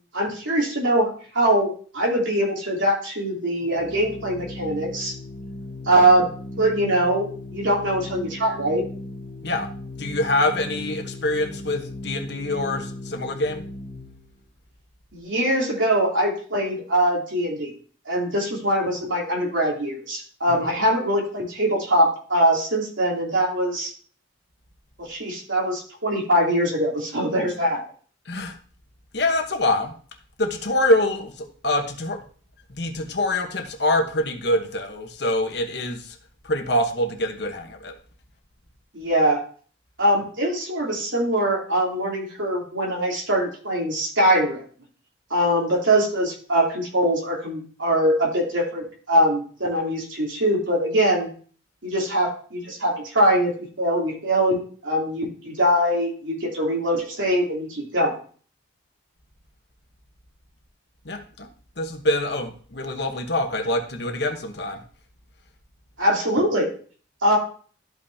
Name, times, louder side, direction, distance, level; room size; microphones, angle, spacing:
voice 1, 0.1-5.1 5.9-6.3 6.6-8.8 15.1-17.7 18.0-23.9 25.0-27.8 38.9-39.4 40.0-44.6 45.3-51.3 51.8-58.1 66.0-66.7 67.2-67.4, right 1 dB, 75° right, 3.1 m, -22 dB
Organ, 3.6-14.4, left 1 dB, 30° left, 1.3 m, -37 dB
voice 2, 10.0-13.6 20.5-20.7 28.3-28.6 29.1-29.9 30.4-32.2 32.7-36.1 36.4-37.9 61.0-61.5 61.8-64.8, left 1 dB, 55° left, 1.1 m, -25 dB
13.5 x 5.5 x 2.8 m
head